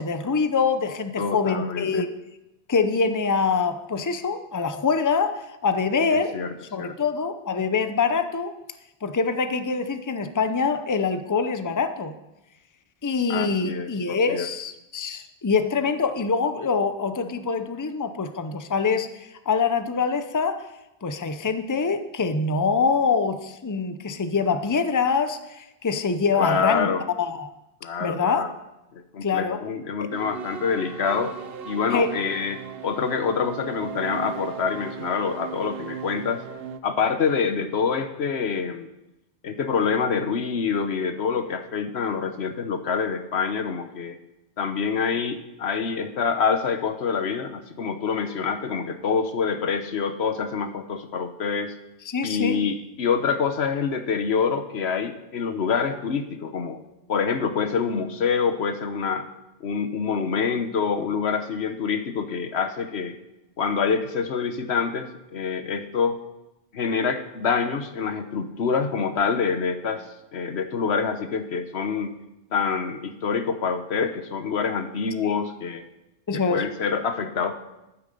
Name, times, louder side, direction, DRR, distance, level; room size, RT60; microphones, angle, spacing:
voice 1, 0.0-2.1 2.7-6.4 6.7-8.5 9.0-12.1 13.0-20.7 21.0-26.9 27.2-27.5 28.0-28.4 29.2-29.6 30.0-30.1 31.9-32.2 52.1-52.6 75.2-75.3 76.3-76.6, left 5 dB, 20° left, 9 dB, 0.6 m, -24 dB
voice 2, 1.2-2.0 6.1-7.0 13.3-14.5 26.3-27.1 27.8-28.5 28.9-31.4 31.7-36.4 36.8-38.9 39.4-44.2 44.6-51.8 52.2-56.8 57.1-59.3 59.6-63.1 63.6-66.2 66.7-72.2 72.5-75.8 76.3-77.6, left 6 dB, 85° left, 9 dB, 1.2 m, -26 dB
sound 1, 30.1-36.8, right 7 dB, 70° right, 0.8 m, -37 dB
12.0 x 9.7 x 5.3 m, 0.94 s
omnidirectional pair, 1.1 m